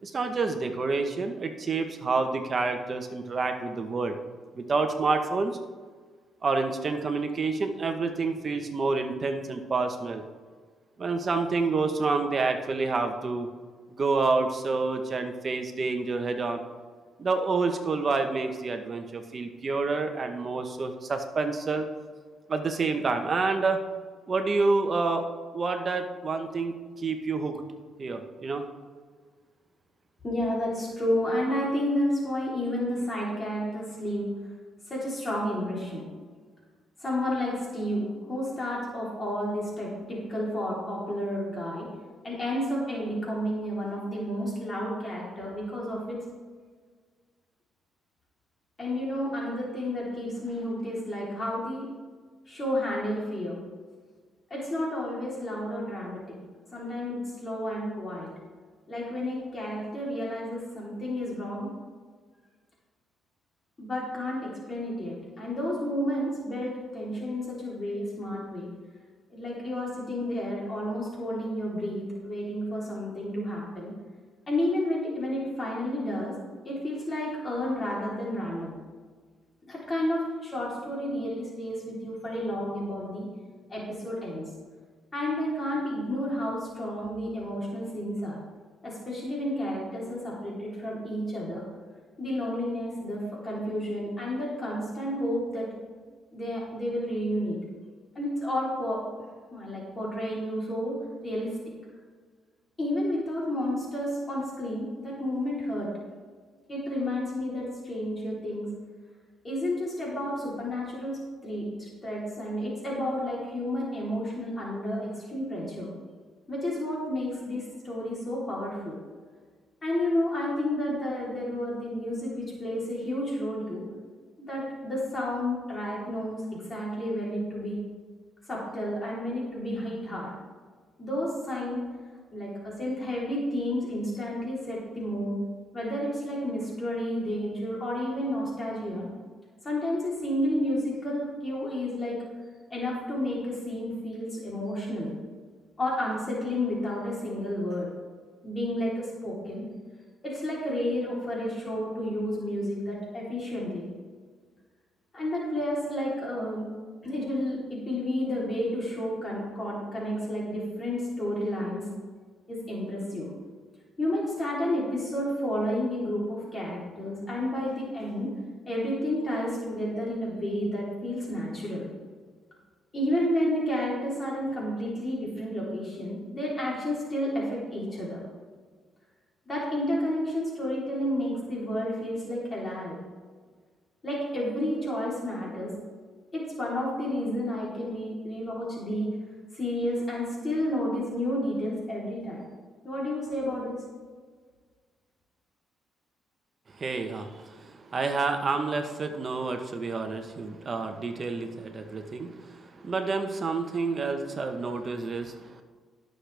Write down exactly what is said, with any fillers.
It's not just decoration, it shapes how the characters interact with the world. Without smartphones or instant communication, everything feels more intense and personal. When something goes wrong, they actually have to go out, search, and face danger head on. The old school vibe makes the adventure feel purer and more so suspenseful at the same time. And uh, what do you, uh, what that one thing keep you hooked here? You know? Yeah, that's true. And I think that's why even the side characters leave such a strong impression. Someone like Steve, who starts off all this typ- typical for popular guy and ends up in becoming one of the most loved character because of its. And you know, another thing that keeps me hooked is like how the show handle fear. It's not always loud or dramatic. Sometimes it's slow and quiet. Like when a character realizes something is wrong but can't explain it yet. And those moments build tension in such a way, smart way. Like you are sitting there, almost holding your breath, waiting for something to happen. And even when it, when it finally does, it feels like earned rather than random. That kind of short story really stays with you for a long about the episode ends. And I can't ignore how strong the emotional scenes are, especially when characters are separated from each other. The loneliness, the f- confusion, and the constant hope that they, they will reunite. And it's all po- like portraying you so realistic. Even without monsters on screen, that moment hurt. It reminds me that Stranger Things isn't just about supernatural threats, threats and it's about like human emotional under extreme pressure, which is what makes this story so powerful. And you know, I think that the, there were the music which plays a huge role too. That the soundtrack knows exactly when it to be subtle and when it to be hit hard. Those sign like uh, synth heavy themes instantly set the mood, whether it's like mystery, danger, or even nostalgia. Sometimes a single musical cue is like enough to make a scene feels emotional or unsettling without a single word being like a spoken. It's like rare for a show to use music that efficiently, and that players like um, it will it will be the way to show con- con- connects like different storylines is impressive. You might start an episode following a group of characters, and by the end, everything ties together in a way that feels natural. Even when the characters are in completely different locations, their actions still affect each other. That interconnection storytelling makes the world feels like alive, like every choice matters. It's one of the reason I can re- rewatch the series and still notice new details every time. What do you say about this? Hey, uh, I have. I'm left with no words to be honest. You uh, detailedly said everything, but then something else I've noticed is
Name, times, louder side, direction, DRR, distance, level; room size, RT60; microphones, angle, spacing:
voice 1, 0.0-4.2 4.6-5.5 6.4-10.2 11.0-13.5 13.9-16.6 17.2-21.8 22.5-23.8 24.3-25.2 25.5-27.6 28.0-28.6 196.8-205.6, right 3 dB, 40° right, 6 dB, 1.1 m, -28 dB
voice 2, 30.2-34.3 34.9-36.1 37.0-41.9 42.2-46.2 48.8-51.9 52.5-53.6 54.5-56.4 56.7-58.3 58.9-61.7 63.8-68.7 69.3-73.9 74.5-76.4 76.6-78.7 79.6-83.3 83.7-84.5 85.1-88.4 88.8-91.7 92.2-95.7 96.3-97.6 98.2-99.0 99.5-101.5 102.8-105.9 106.7-108.7 109.4-115.9 116.5-119.0 119.8-123.8 124.4-127.8 128.5-130.3 131.0-131.8 132.3-135.4 135.7-139.1 139.6-142.2 142.7-145.1 145.8-147.9 148.4-149.7 150.2-153.8 155.1-156.7 157.0-161.9 162.5-163.3 164.0-168.3 168.7-171.9 172.9-178.2 179.5-183.0 184.0-185.7 186.3-189.1 189.5-192.4 192.8-193.8, left 1 dB, 30° left, -5 dB, 3.5 m, -31 dB
18.0 x 6.6 x 3.4 m, 1.5 s
cardioid pair, 90°, 0 cm